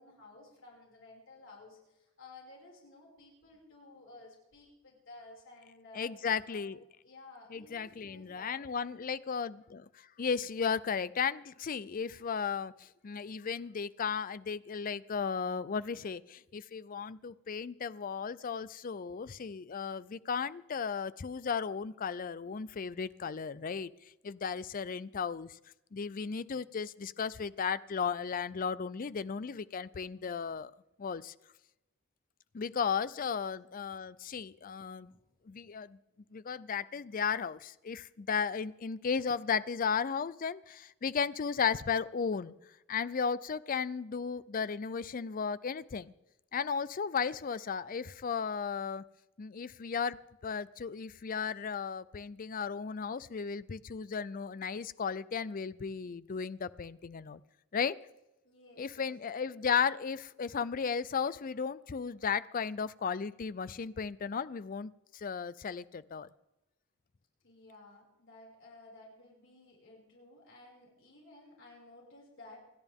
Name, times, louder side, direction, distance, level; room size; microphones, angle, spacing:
voice 1, 0.0-6.1 6.5-6.8 7.0-9.0 33.1-33.4 34.3-34.4 35.1-35.2 58.4-59.1 59.5-59.6 67.4-72.6, left 2 dB, 60° left, 5.7 m, -55 dB
voice 2, 5.9-6.8 7.5-9.9 10.2-23.9 24.2-25.6 25.9-30.7 31.0-31.3 32.5-35.1 35.5-36.0 36.3-42.5 42.9-46.1 46.5-49.0 49.4-50.2 50.4-57.4 57.7-58.0 58.8-66.3, left 6 dB, 40° left, 0.4 m, -35 dB
27.5 x 11.0 x 3.6 m
head